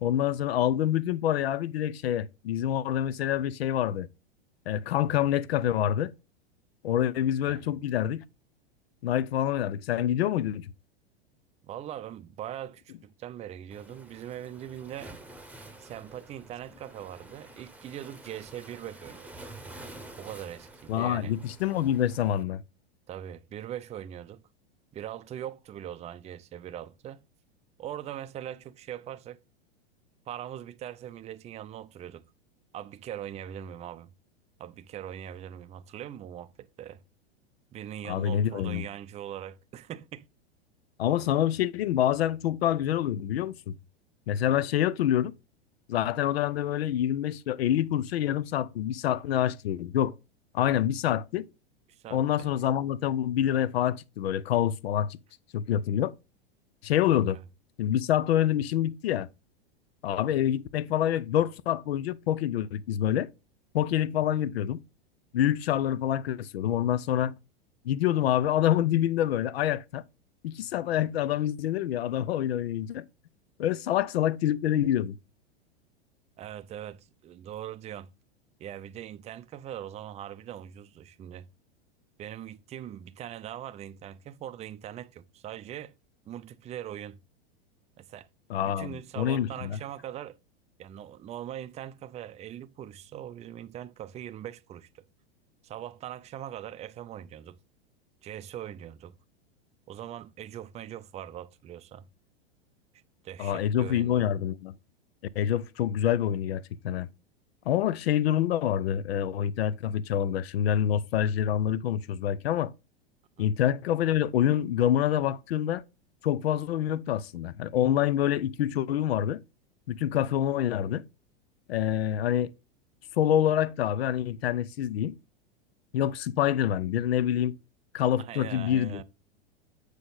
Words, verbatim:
Ondan sonra aldığım bütün parayı abi direkt şeye. Bizim orada mesela bir şey vardı. E, Kankam Net Cafe vardı. Oraya biz böyle çok giderdik. Night falan oynardık. Sen gidiyor muydun hiç? Vallahi ben bayağı küçüklükten beri gidiyordum. Bizim evin dibinde Sempati internet kafe vardı. İlk gidiyorduk C S bir beş oynuyorduk. O kadar eskiydi Vay yani. yetiştin mi o bir beş zamanla? Tabii bir beş oynuyorduk. bir altı yoktu bile o zaman C S bir altı. Orada mesela çok şey yaparsak paramız biterse milletin yanına oturuyorduk. Abi bir kere oynayabilir miyim abi? Abi bir kere oynayabilir miyim? Hatırlıyor musun bu muhabbetleri? Birinin yanına Abi ne oturdun diyorsun? yancı olarak. Ama sana bir şey diyeyim mi? Bazen çok daha güzel oluyordu biliyor musun? Mesela ben şeyi hatırlıyorum. Zaten o dönemde böyle yirmi beş ve elli kuruşa yarım saat mi? Bir saat mi ne açtırıyorduk? Yok. Aynen bir saatti. Bir Ondan saatti. sonra zamanla tabii bu bir liraya falan çıktı böyle. Kaos falan çıktı. Çok iyi hatırlıyorum. Şey oluyordu. Evet. Şimdi bir saat oynadım işim bitti ya. Abi eve gitmek falan yok. Dört saat boyunca poke diyorduk biz böyle. Pokelik falan yapıyordum. Büyük çarları falan kasıyordum. Ondan sonra gidiyordum abi adamın dibinde böyle ayakta. iki saat ayakta adam izlenir mi ya adama oyun oynayınca? Böyle salak salak triplere giriyordum. Evet evet doğru diyorsun. Ya bir de internet kafeler o zaman harbiden ucuzdu şimdi. Benim gittiğim bir tane daha vardı internet kafe, orada internet yok. Sadece multiplayer oyun. Mesela Aa, bütün gün o neymiş sabahtan ya? akşama kadar yani no- normal internet kafe elli kuruşsa o bizim internet kafe yirmi beş kuruştu. Sabahtan akşama kadar F M oynuyorduk. C S oynuyorduk. O zaman Age of Mage of vardı hatırlıyorsan. Aa, Age Dehşet bir of iyi oyundu. oynardım ben. Age of çok güzel bir oyunu gerçekten ha. Ama bak şey durumda vardı e, o internet kafe çağında. Şimdi hani nostaljileri anları konuşuyoruz belki ama internet kafede böyle oyun gamına da baktığında çok fazla oyun yoktu aslında. Hani online böyle iki üç oyun vardı. Bütün kafe onu oynardı. E, hani solo olarak da abi hani internetsiz diyeyim. Yok Spider-Man'dir ne bileyim Call of Duty Aynen birdir. aynen.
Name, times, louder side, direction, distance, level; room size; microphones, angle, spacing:
voice 1, 0.0-4.1 4.7-6.1 6.8-8.2 9.0-10.7 20.9-22.6 38.1-38.9 41.0-43.7 44.3-45.3 45.9-50.1 50.5-51.5 52.1-55.2 55.5-56.1 56.8-57.4 57.8-59.3 60.0-63.3 63.7-64.8 65.3-67.3 67.8-70.0 70.4-73.0 73.6-75.2 88.5-89.8 103.4-104.7 105.4-107.1 107.7-112.7 113.4-115.8 116.2-119.4 119.9-121.0 121.7-122.5 123.2-125.2 125.9-127.5 127.9-129.0, left 11 dB, 75° left, 0.7 m, -26 dB
voice 2, 11.6-15.2 15.8-19.3 20.2-21.3 23.1-24.4 24.9-27.2 27.8-29.4 30.3-32.2 32.7-34.1 34.6-37.0 37.7-40.3 51.9-52.5 57.3-57.4 76.4-78.1 78.6-81.5 82.2-85.9 86.3-87.2 88.0-88.3 88.6-90.4 90.8-95.0 95.6-97.6 98.2-99.2 99.9-102.1 103.2-104.3 113.4-113.5 128.2-129.0, right 11 dB, 20° right, 0.5 m, -41 dB
Waves surf, 13.7-22.4, right 2 dB, 5° right, 0.9 m, -49 dB
8.2 x 4.9 x 4.0 m
hypercardioid pair, 105°, 31 cm